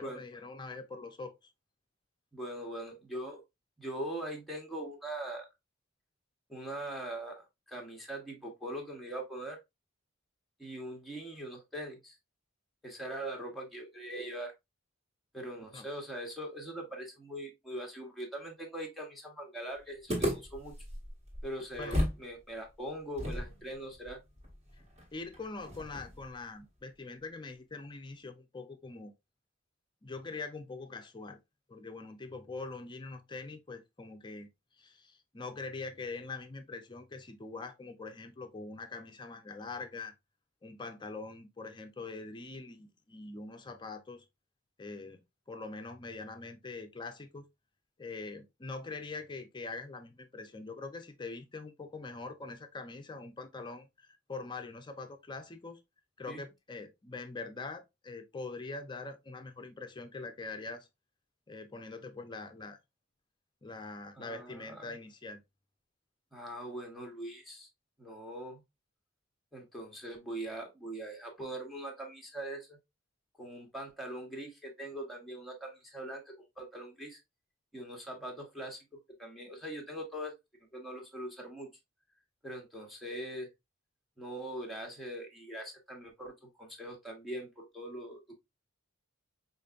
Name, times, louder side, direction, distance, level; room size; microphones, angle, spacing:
voice 1, 0.0-1.4 15.7-15.9 21.8-22.0 25.1-29.1 30.0-31.4 31.7-34.5 34.8-40.1 40.6-44.2 44.8-45.2 45.5-47.5 48.0-55.8 56.2-60.9 61.5-62.8 63.6-65.4, left 3 dB, 25° left, 0.5 m, -43 dB
voice 2, 2.3-3.4 3.8-5.5 6.5-9.6 10.6-12.2 12.8-14.5 15.3-20.7 21.4-24.2 56.3-56.4 64.2-65.0 66.3-67.7 68.0-68.6 69.5-72.8 73.4-77.2 77.7-78.8 79.2-80.3 80.7-81.7 82.4-83.5 84.2-88.3, right 1 dB, ahead, 1.0 m, -42 dB
sound 1, 20.1-22.3 22.5-22.6 23.2-26.3, equal, 35° right, 1.6 m, -36 dB
4.9 x 2.5 x 2.4 m
head